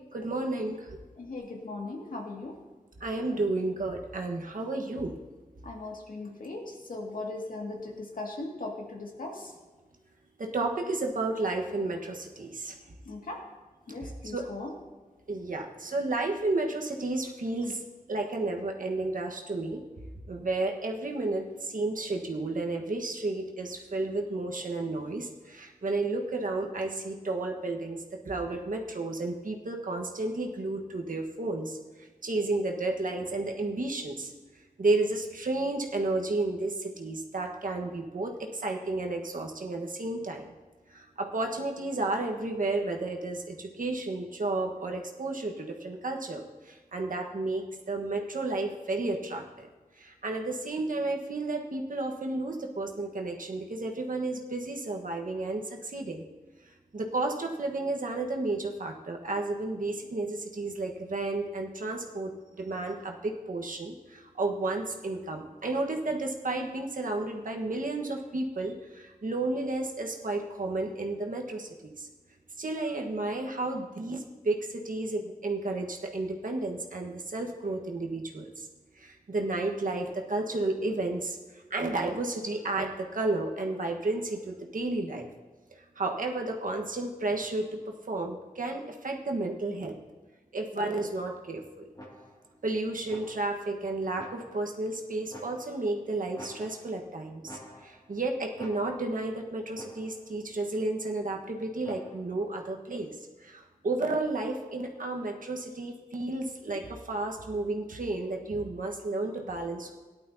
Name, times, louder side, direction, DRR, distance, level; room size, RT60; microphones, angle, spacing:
voice 1, 0.1-1.0 3.0-5.2 10.4-12.8 14.0-14.5 15.3-17.8 18.1-19.8 20.3-34.3 34.8-40.5 40.9-49.7 49.9-56.2 56.9-72.1 72.6-78.7 78.9-85.3 85.7-90.0 90.5-91.9 92.6-109.9, right 2 dB, 70° right, 2 dB, 1.4 m, -32 dB
voice 2, 1.2-2.6 5.6-9.5 13.1-13.4 13.9-14.7, left 2 dB, 75° left, 0 dB, 2.2 m, -38 dB
sound 1, 92.0-92.5 93.1-93.7 94.2-94.8 95.3-96.0 96.3-97.1 97.4-98.2 98.6-99.3 99.8-100.3 101.8-102.4, equal, 25° left, 2.2 m, -49 dB
17.5 x 11.5 x 2.8 m, 1.3 s
wide cardioid pair, 90°, 15 cm